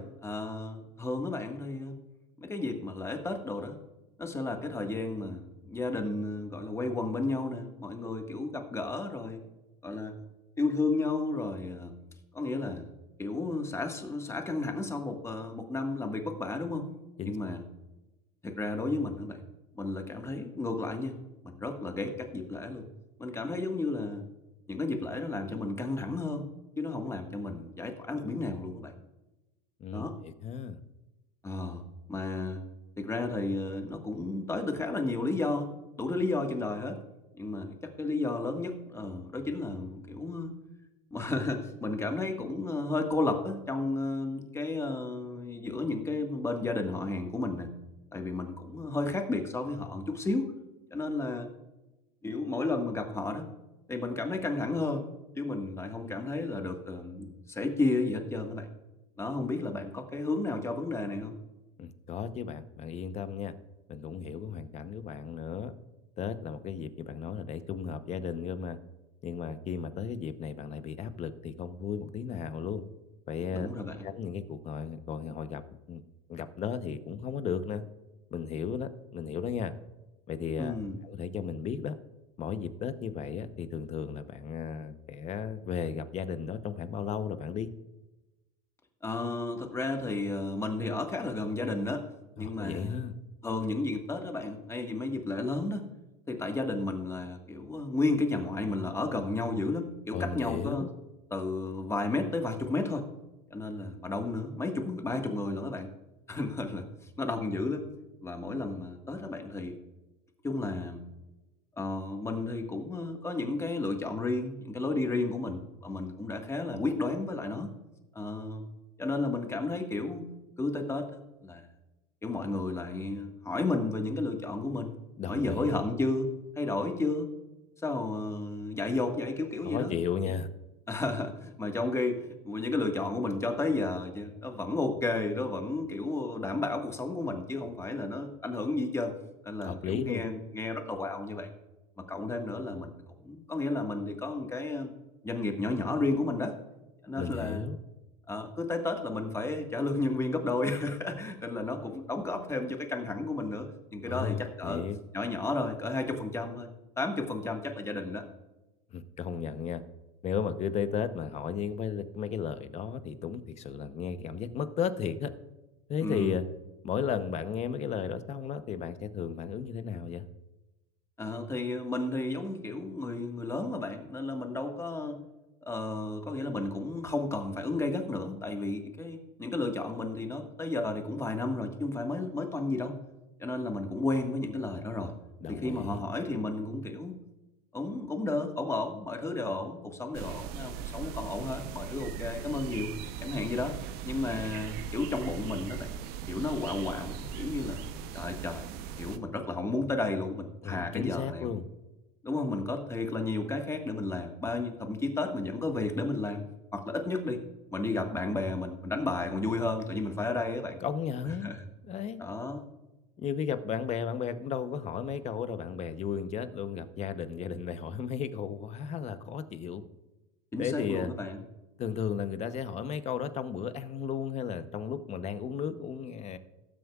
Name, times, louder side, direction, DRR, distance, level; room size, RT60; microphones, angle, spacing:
voice 1, 0.0-2.0 2.4-3.8 4.2-9.4 9.8-10.2 10.6-11.9 12.3-12.9 13.2-16.9 17.2-17.6 18.4-19.4 19.7-21.2 21.4-22.9 23.2-24.2 24.7-26.5 26.8-28.9 29.9-30.2 31.4-31.8 32.1-32.6 33.0-35.7 36.0-37.0 37.3-40.5 41.1-47.7 48.1-50.5 50.9-51.5 52.2-53.5 53.9-55.1 55.3-58.7 59.2-61.3 73.5-74.1 80.6-80.9 89.0-92.1 92.4-93.0 93.4-95.8 96.3-100.9 101.3-103.1 103.5-105.9 106.3-107.9 108.2-109.8 110.4-111.0 111.8-117.7 118.1-118.7 119.0-120.3 120.6-121.7 122.2-125.0 125.3-126.3 126.6-127.3 127.8-129.9 130.9-139.1 139.4-141.5 142.0-142.9 143.2-144.9 145.2-146.5 147.0-147.6 148.3-154.8 155.1-156.7 157.0-158.2 166.0-166.4 171.2-175.2 175.6-183.0 183.4-185.1 185.5-187.2 187.7-193.7 194.0-195.9 196.3-197.8 198.1-198.7 199.0-201.5 202.2-206.5 206.7-207.4 207.7-210.8 211.4-211.6 212.2-212.6 220.5-221.4, left 3 dB, 15° left, 4 dB, 1.6 m, -33 dB
voice 2, 29.8-30.8 61.8-63.5 63.9-65.7 66.2-68.8 69.2-72.8 73.3-73.7 74.0-75.6 75.9-76.0 76.3-77.8 78.3-79.7 80.3-80.8 81.0-82.0 82.4-87.7 92.4-93.1 100.1-100.9 125.2-125.8 129.6-130.5 139.6-140.2 147.2-147.8 154.1-155.0 158.9-159.8 160.2-165.3 165.9-166.4 166.8-170.3 185.4-186.0 200.6-201.6 210.8-211.5 211.8-212.2 213.2-219.8 220.6-221.1 221.8-226.4, left 7 dB, 35° left, 12 dB, 0.9 m, -34 dB
sound 1, 190.1-199.2, right 8 dB, 55° right, 0.9 m, -39 dB
18.5 x 7.6 x 2.4 m, 1.0 s
supercardioid pair, 115°, 20 cm